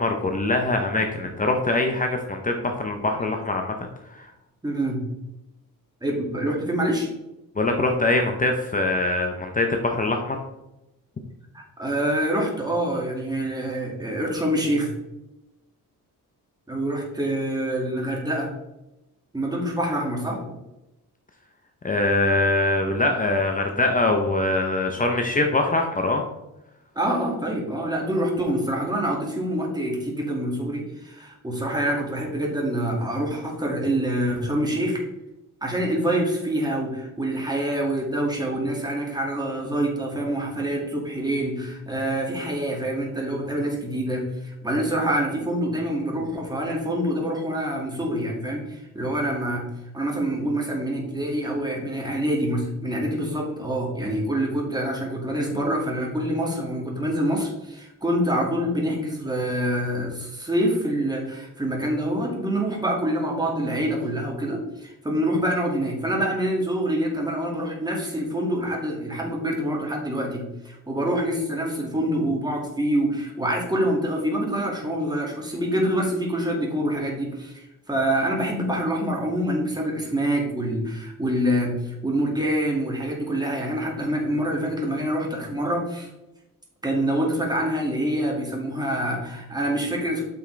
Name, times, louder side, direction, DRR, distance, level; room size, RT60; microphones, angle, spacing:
voice 1, 0.0-3.7 4.1-4.3 7.6-10.4 21.8-26.2, left 2 dB, 25° left, 3 dB, 0.8 m, -23 dB
voice 2, 4.6-5.0 6.0-7.1 11.5-14.9 16.7-18.5 19.3-20.4 27.0-35.0 35.6-49.6 49.9-86.1 86.8-90.2, right 1 dB, 10° right, -1 dB, 2.2 m, -26 dB
8.0 x 6.0 x 3.3 m, 0.93 s
cardioid pair, 130°, 35 cm